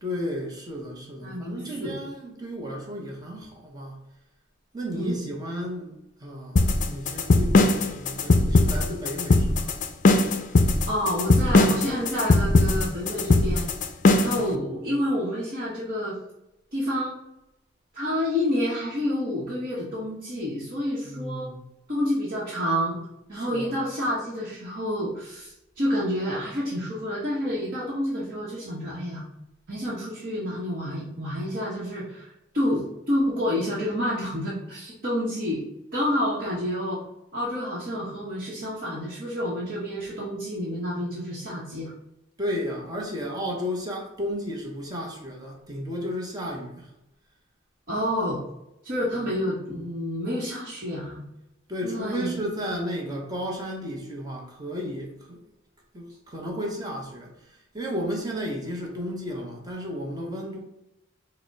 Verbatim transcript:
对，是的，是的，反正这边对于我来说也很好吧。那你喜欢啊、呃哪些地方？你是来自北美是吧？哦，我在我现在在那个北美这边，然后因为我们现在这个地方，它一年还是有五个月的冬季，所以说嗯，冬季比较长，然后一是，到夏季的时候，就感觉还是挺舒服的，但是一到冬季的时候就想着，哎呀，很想出去哪里玩一玩一下，就是度度过一下这个漫长的冬季。刚好我感觉哦。澳洲好像和我们是相反的，是不是？我们这边是冬季，你们那边就是夏季啊？对呀，而且澳洲夏冬季是不下雪的，顶多就是下雨。哦，就是它没有，嗯，没有下雪啊。对，除非那也，是在那个高山地区的话，可以可可能会下雪，因为我们现在已经是冬季了嘛，但是我们的温度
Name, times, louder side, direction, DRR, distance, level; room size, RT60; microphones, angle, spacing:
voice 1, 0.0-4.0 4.7-9.7 14.3-14.9 21.0-21.6 23.3-23.8 42.4-46.9 49.2-49.3 51.7-55.4 55.9-57.3 57.7-60.6, equal, 20° right, -1 dB, 0.9 m, -33 dB
voice 2, 1.2-1.9 4.9-5.2 10.9-13.7 14.1-16.2 16.7-17.2 17.9-21.5 21.9-23.0 23.3-29.2 29.7-32.3 32.5-35.6 35.9-37.0 37.3-41.9 47.9-48.4 48.8-51.3 51.8-52.4, equal, 50° right, -7 dB, 1.0 m, -29 dB
sound 1, 6.6-14.4, left 2 dB, 40° left, 0.4 m, -19 dB
5.0 x 2.1 x 4.5 m, 0.88 s
head